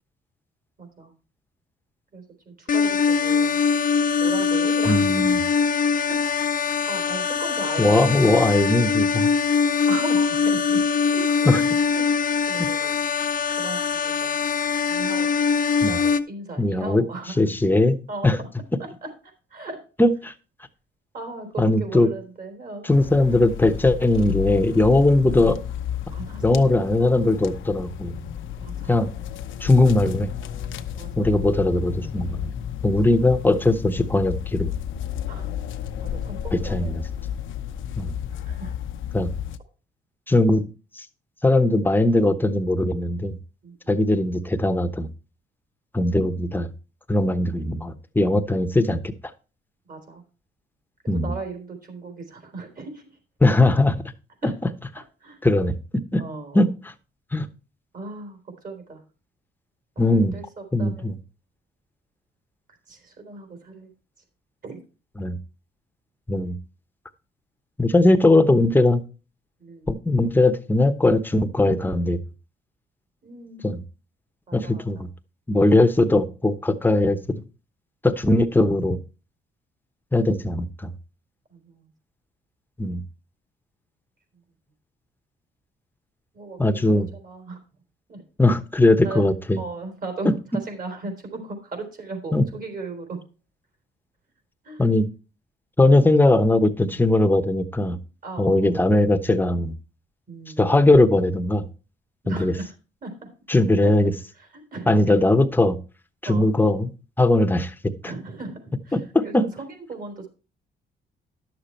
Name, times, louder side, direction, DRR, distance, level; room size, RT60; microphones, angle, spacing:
voice 1, 0.8-1.1 2.1-3.6 4.2-5.3 5.9-8.2 8.5-8.7 9.9-10.8 11.1-12.1 12.5-13.0 13.6-14.4 14.9-15.3 15.9-17.4 18.1-18.5 18.8-19.1 19.5-19.8 21.1-23.0 26.1-26.7 28.6-29.3 31.0-31.4 35.3-35.5 36.0-36.9 38.5-38.7 43.6-43.9 46.0-46.4 49.9-50.2 51.0-53.0 54.4-54.5 55.2-55.4 56.2-56.6 57.9-59.0 60.0-61.1 62.9-63.9 64.6-64.8 69.6-69.9 73.2-73.6 74.5-75.1 81.5-81.9 86.3-87.6 88.1-88.2 88.8-89.3 89.6-93.2 94.6-94.8 98.2-98.8 100.3-100.6 102.2-102.7 103.0-103.1 103.8-103.9 104.3-105.2 106.2-106.5 108.0-110.3, right 3 dB, 45° right, 5 dB, 3.8 m, -37 dB
sound 1, 2.7-16.2, left 6 dB, 45° left, 0.7 m, -22 dB
voice 2, 4.9-5.4 7.8-9.3 11.5-11.6 12.6-12.7 15.8-16.0 16.6-17.0 17.4-18.0 18.2-18.4 20.0-20.3 21.6-22.1 22.9-25.6 26.4-28.2 28.9-29.1 29.6-30.3 31.2-32.5 32.8-34.7 36.5-37.0 38.0-38.2 39.1-39.3 40.3-40.6 41.0-41.1 41.4-43.4 43.9-45.1 45.9-46.7 47.1-49.0 51.1-51.3 53.4-54.0 55.4-56.2 56.5-56.7 57.3-57.5 60.0-60.3 60.7-61.2 65.2-65.4 66.3-66.5 67.8-69.0 69.9-72.2 73.6-73.8 74.5-75.1 75.5-77.4 78.0-79.0 80.1-80.9 82.8-83.0 86.6-87.1 88.4-89.6 92.3-92.5 94.8-95.1 95.8-98.0 98.4-99.7 100.6-101.7 102.3-102.5 103.5-104.1 104.9-105.7 106.2-106.9 107.2-107.7 108.9-109.4, left 2 dB, 10° left, 8 dB, 1.0 m, -19 dB
sound 2, 22.9-39.6, left 9 dB, 75° left, 0.8 m, -32 dB
11.0 x 6.9 x 4.4 m, 0.34 s
cardioid pair, 90°, 20 cm